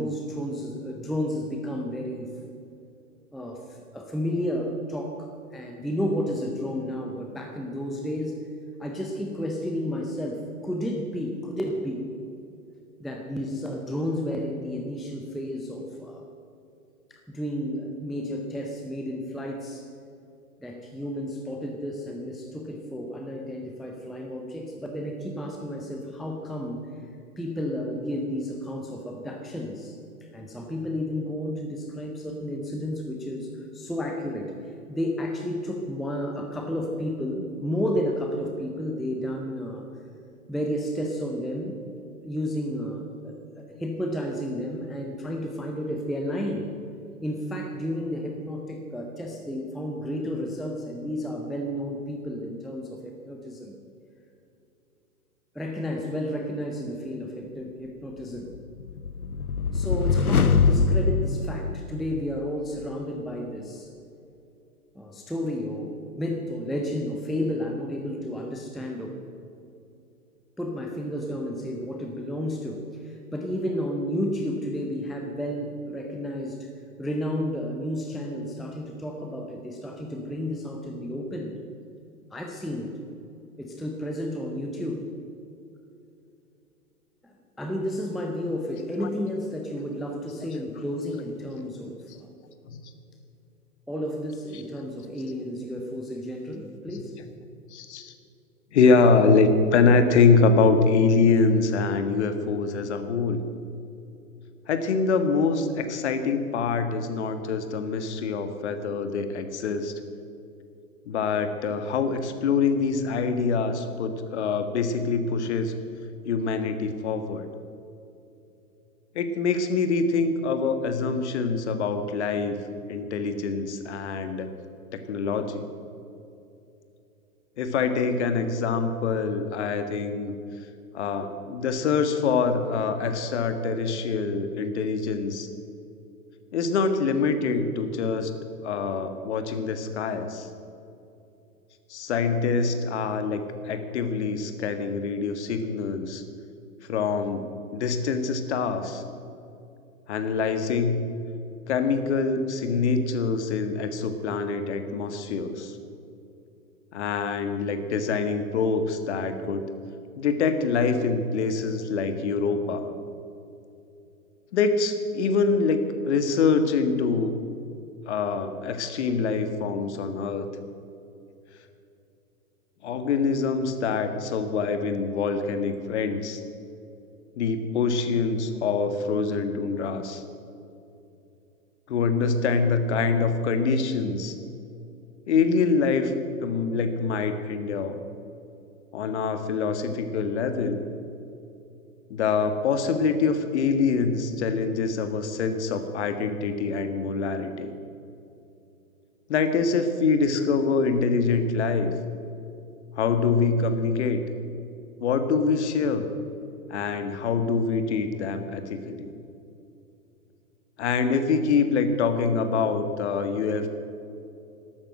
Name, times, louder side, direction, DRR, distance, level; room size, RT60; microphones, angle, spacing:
voice 1, 0.0-2.3 3.3-8.4 8.8-12.0 13.0-16.3 17.1-19.9 20.6-26.8 27.4-30.0 30.3-34.5 34.9-39.8 40.5-41.8 42.2-46.7 47.2-53.8 55.5-58.5 59.7-63.9 64.9-69.1 70.6-76.7 77.0-81.5 82.3-82.9 83.6-85.0 87.2-92.3 93.9-97.1, equal, ahead, 2 dB, 0.5 m, -32 dB
sound 1, 58.5-62.4, left 4 dB, 80° left, 0.8 m, -23 dB
voice 2, 97.7-98.1 98.7-103.4 104.7-109.9 111.1-115.7 116.3-117.5 119.2-122.6 122.9-124.5 124.9-125.7 127.6-130.3 130.9-135.5 136.5-138.3 138.6-140.5 141.9-146.2 146.9-149.0 150.1-151.0 151.7-155.8 156.9-159.7 160.2-162.9 164.5-167.4 168.1-170.5 172.8-176.4 177.4-180.2 181.9-184.4 185.3-186.1 186.4-188.0 188.9-190.8 192.1-197.7 199.3-201.9 203.0-204.2 205.0-206.1 206.7-209.1 210.8-213.7, left 4 dB, 50° left, 9 dB, 1.7 m, -25 dB
13.0 x 12.5 x 7.7 m, 2.7 s
figure-of-eight pair, 110°, 44 cm